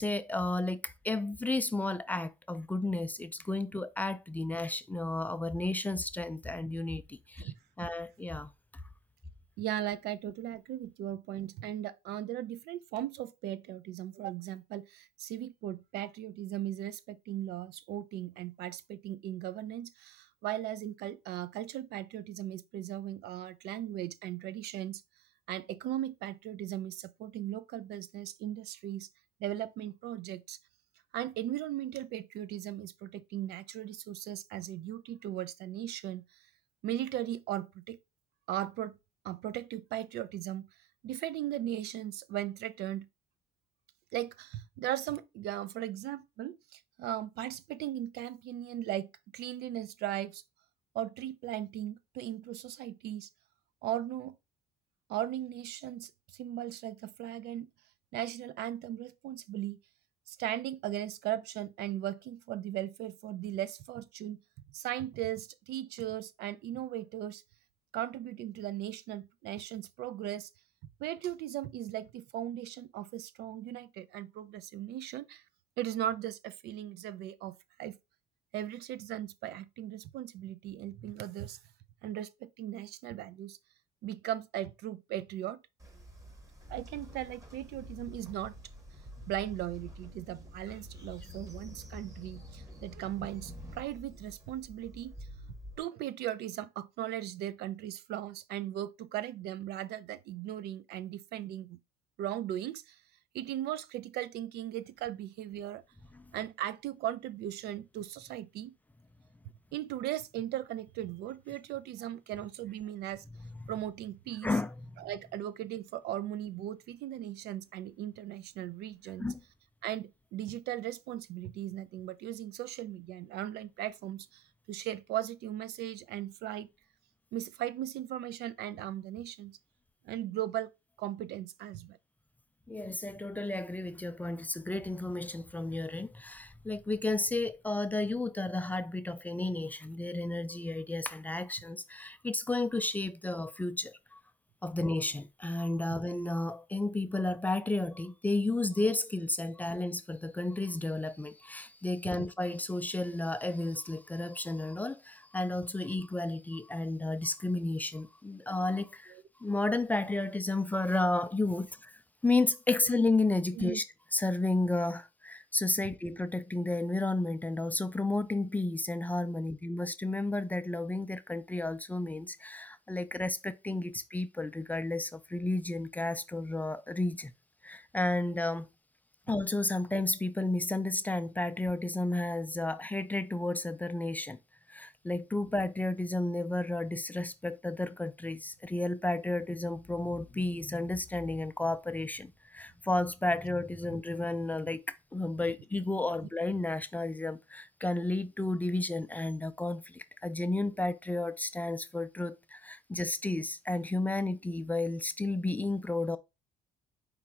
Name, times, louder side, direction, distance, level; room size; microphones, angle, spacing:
voice 1, 0.0-7.5 7.8-8.5 114.4-114.7 119.2-119.4 132.7-144.2 144.6-159.1 159.4-163.8 164.1-177.3 177.6-178.7 179.3-184.4 184.7-206.2, left 2 dB, 10° left, 0.4 m, -32 dB
voice 2, 9.6-25.0 25.5-29.1 29.4-30.6 31.1-36.2 36.8-38.0 38.5-39.0 39.2-40.7 41.0-43.1 44.1-50.4 50.9-53.3 53.8-54.4 55.1-57.7 58.1-59.8 60.3-64.4 64.7-67.4 67.9-70.5 71.0-75.4 75.8-78.0 78.5-81.6 82.0-83.6 84.0-85.6 86.7-88.6 89.3-95.2 95.8-101.8 102.2-103.0 103.3-105.8 106.3-108.8 109.7-113.2 113.7-114.5 115.0-119.3 119.8-126.7 127.3-129.6 130.0-130.7 131.0-132.0 159.1-159.2 162.8-162.9 163.5-163.8, right 12 dB, 75° right, 0.4 m, -38 dB
Train, 85.8-95.8, equal, 20° right, 1.1 m, -48 dB
5.0 x 2.3 x 4.3 m
cardioid pair, 110°, 17 cm